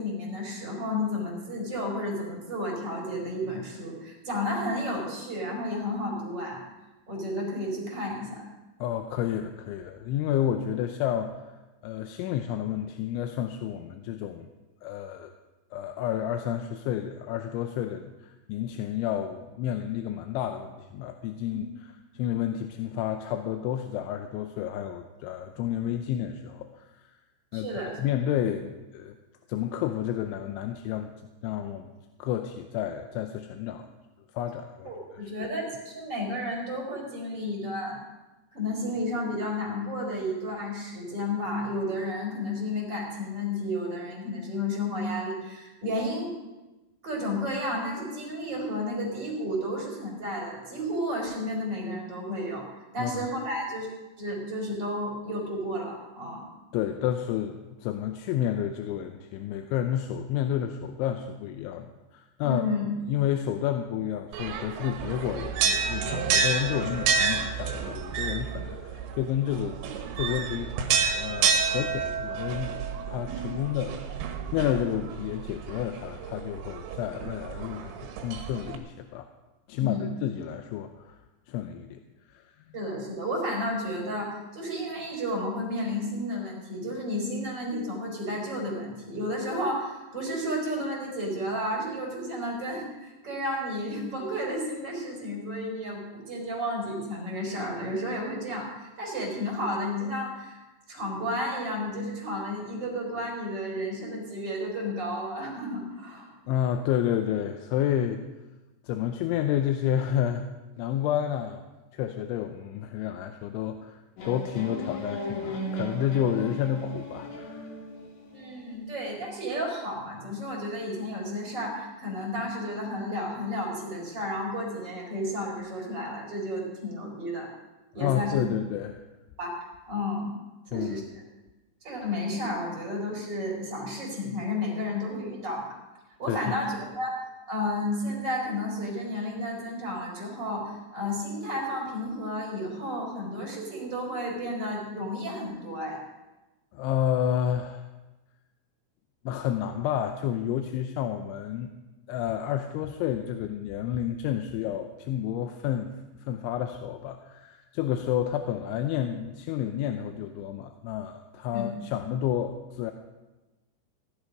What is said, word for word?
里面的时候，你怎么自救或者怎么自我调节的一本书，讲的很有趣，然后也很好读完，我觉得可以去看一下。哦，可以的，可以的，因为我觉得像呃心理上的问题，应该算是我们这种呃呃二二三十岁的二十多岁的年轻人要面临的一个蛮大的问题吧。毕竟心理问题频发，差不多都是在二十多岁，还有呃中年危机那时候。是的。面对呃怎么克服这个难难题，让让个体再再次成长发展，我觉得其实每个人都会经历一段可能心理上比较难过的一段时间吧。有的人可能是因为感情问题，有的人可能是因为生活压力，原因各种各样，但是经历和那个低谷都是存在的，几乎我身边的每个人都会有。但是后来就是就是都又度过了啊。对，但是怎么去面对这个问题，每个人的手面对的手段是不一样的。那因为手段不一样，所以得出的结果也不一样。有的人就有那种情感下有的人可能就跟这个这个问题呃和解，有的人他成功的面对这个问题也解决了他，他就会在未来路更顺利一些吧，起码对自己来说顺利一点。是的，是的，我反倒觉得，就是因为一直我们会面临新的问题，就是你新的问题总会取代旧的问题，有的时候不是说旧的问题解决了，而是又出现了更更让你崩溃的新的事情，所以你也渐渐忘记以前那个事儿了，有时候也会这样，但是也挺好的，你就像闯关一样，你就是闯了一个个关，你的人生的级别就更高了。嗯，对对对，所以怎么去面对这些难关呢？确实对我们每个人来说都都挺有挑战性的，可能这就是人生的苦吧。嗯，对，但是也有好嘛。总是我觉得以前有些事儿，可能当时觉得很了很了不起的事儿，然后过几年也可以笑着说出来了，这就挺牛逼的，也算是。啊，对对对。吧，嗯，确实是。这个没事儿，我觉得都是小事情，反正每个人都会遇到的。我反倒觉得。嗯，现在可能随着年龄的增长了之后，呃，心态放平和以后，很多事情都会变得容易很多哎。呃，很难吧？就尤其像我们呃二十多岁这个年龄，正是要拼搏奋奋发的时候吧。这个时候他本来念心里的念头就多嘛，那他想得多，自然。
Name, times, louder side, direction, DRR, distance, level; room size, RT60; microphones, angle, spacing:
voice 1, 0.0-6.7 7.1-8.5 21.5-21.6 27.5-28.0 34.8-38.0 38.5-46.3 47.0-52.7 52.9-53.9 54.2-56.4 62.4-62.8 79.8-80.1 82.7-100.6 100.9-106.3 118.3-127.5 127.9-128.4 129.4-129.5 129.9-130.3 130.7-131.0 131.8-135.8 136.2-137.1 137.5-146.0 161.5-161.7, left 1 dB, 25° right, -1 dB, 4.3 m, -32 dB
voice 2, 8.8-11.4 11.8-14.5 14.8-15.3 15.7-21.7 22.1-26.8 27.5-27.7 28.0-29.2 29.5-31.1 31.4-31.9 32.2-33.9 34.3-34.9 35.4-35.5 53.0-53.3 56.7-62.6 63.1-69.8 70.1-70.8 71.0-72.7 73.1-74.1 74.5-77.9 78.2-79.3 79.7-81.2 81.5-82.0 82.3-82.5 106.5-108.2 108.8-110.5 110.8-111.6 111.9-117.7 128.0-129.0 130.7-131.0 136.3-136.6 146.7-147.9 149.3-151.7 152.1-155.9 156.2-162.9, left 10 dB, 90° left, 6 dB, 3.1 m, -30 dB
old bell Sint-Laurens Belgium, 64.3-78.8, right 6 dB, 75° right, 3.4 m, -30 dB
sound 1, 114.2-118.8, left 1 dB, 65° left, 4.7 m, -36 dB
17.0 x 11.5 x 5.1 m, 1.1 s
omnidirectional pair, 5.3 m